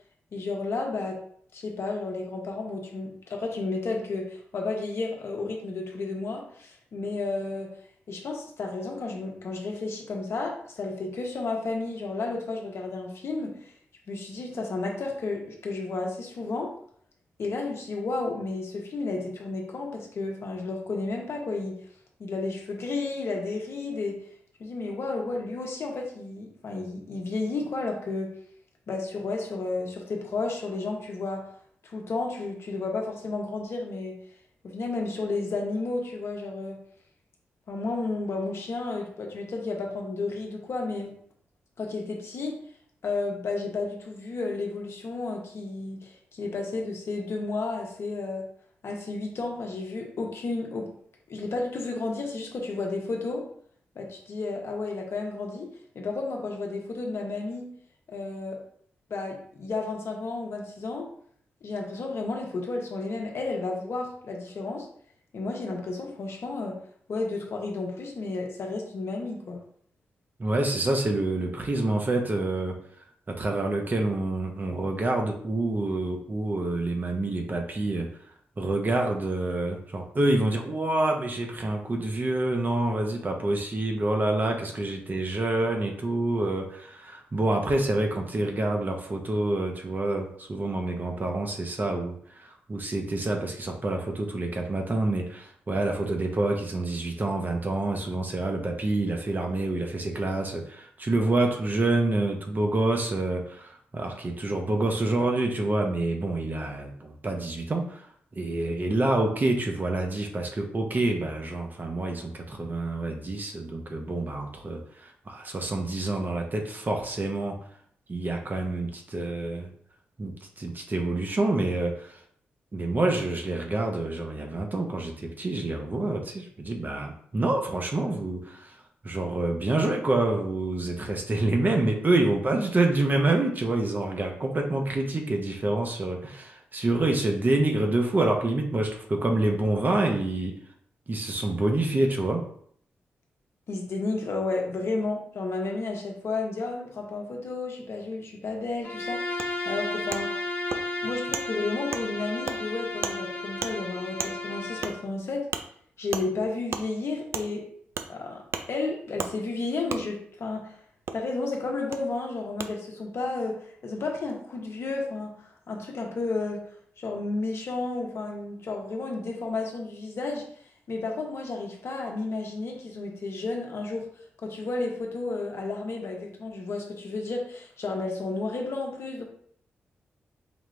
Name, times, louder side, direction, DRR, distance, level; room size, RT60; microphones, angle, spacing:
voice 1, 0.3-1.2 1.5-7.7 8.1-13.7 14.1-16.7 17.4-21.8 22.2-24.2 24.6-28.3 28.9-31.4 31.8-34.2 34.6-36.8 37.7-41.1 41.8-42.6 43.0-48.5 48.8-50.9 51.3-53.5 53.9-55.7 55.9-57.7 58.1-58.6 59.1-61.1 61.6-64.9 65.3-66.8 67.1-69.6 143.7-150.3 151.0-155.5 156.0-157.7 158.1-158.4 158.7-160.8 161.1-166.6 167.0-170.5 170.9-174.1 174.4-179.2, left 3 dB, 65° left, 1 dB, 1.0 m, -32 dB
voice 2, 70.4-72.8 73.4-78.1 78.6-108.1 108.3-117.5 118.1-119.7 120.2-122.2 122.7-128.8 129.0-140.6 141.1-142.4, right 2 dB, 40° right, 2 dB, 1.0 m, -27 dB
Bowed string instrument, 148.8-155.0, left 2 dB, 45° left, 1.0 m, -33 dB
Wood, 149.4-149.5 150.1-150.2 150.7-150.8 151.3-151.4 151.9-152.0 152.5-152.6 153.0-153.2 153.6-153.7 154.2-154.3 154.8-154.9 155.5-155.6 156.1-156.3 156.7-156.8 157.3-157.5 158.0-158.1 158.5-158.6 159.2-159.3 159.9-160.0 161.1-161.2 161.9-162.0 162.6-162.7, right 5 dB, 65° right, 0.4 m, -32 dB
5.1 x 2.4 x 3.2 m, 0.62 s
supercardioid pair, 45°, 5 cm